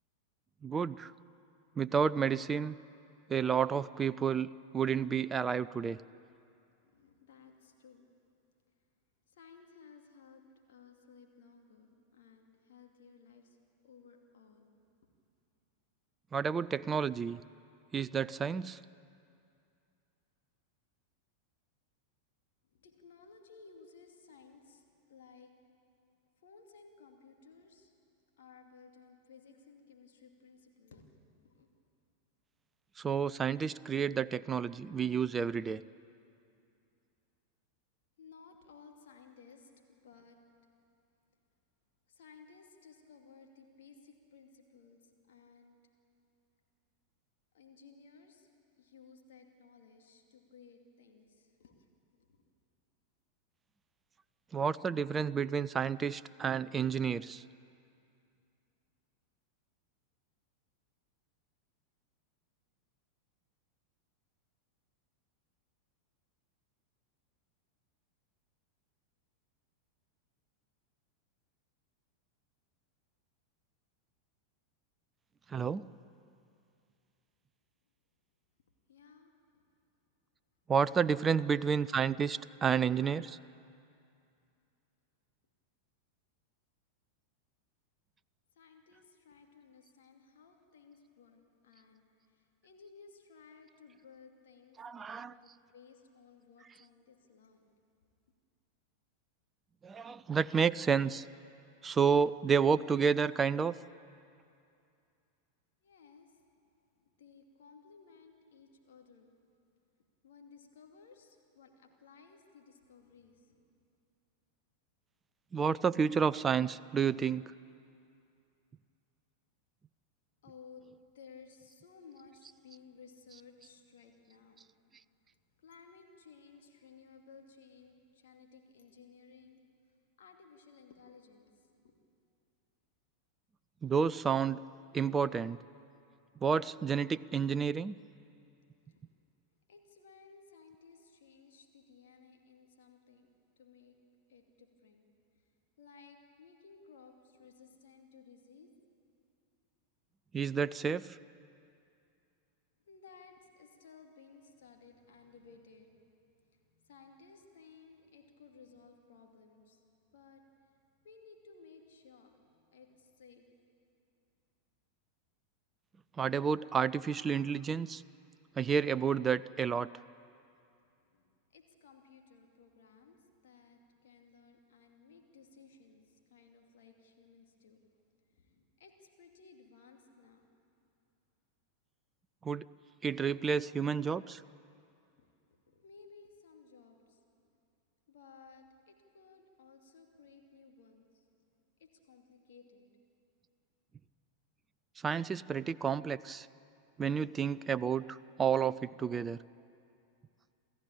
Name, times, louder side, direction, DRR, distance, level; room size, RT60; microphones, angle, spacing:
voice 1, 0.6-1.1 1.8-2.7 3.3-6.0 16.3-17.4 17.9-18.8 33.0-35.8 54.5-57.4 75.5-75.8 80.7-83.4 94.8-95.3 99.8-101.2 101.8-103.8 115.5-117.5 133.8-134.6 134.9-135.6 136.4-137.9 150.3-151.0 166.2-168.0 168.6-169.9 182.4-182.6 183.0-184.4 195.0-196.5 197.0-199.4, right 6 dB, 20° right, 15 dB, 0.4 m, -30 dB
voice 2, 6.8-8.1 9.3-13.6 13.8-14.7 22.6-25.5 26.4-27.9 28.4-31.8 38.2-40.4 42.1-45.8 47.5-48.5 48.8-52.3 78.9-79.6 81.2-81.5 88.5-97.7 105.8-106.4 107.2-109.4 110.2-113.6 120.4-120.9 121.1-124.6 125.6-129.6 130.2-131.9 138.9-139.3 139.7-144.0 144.3-145.1 145.8-148.7 152.8-156.1 156.5-159.8 160.1-160.7 161.0-163.4 171.0-177.8 178.3-180.5 185.2-187.5 188.1-191.3 191.8-192.8, left 5 dB, 60° left, 3 dB, 2.5 m, -58 dB
27.5 x 15.0 x 8.8 m, 2.6 s
figure-of-eight pair, 90°, 0 cm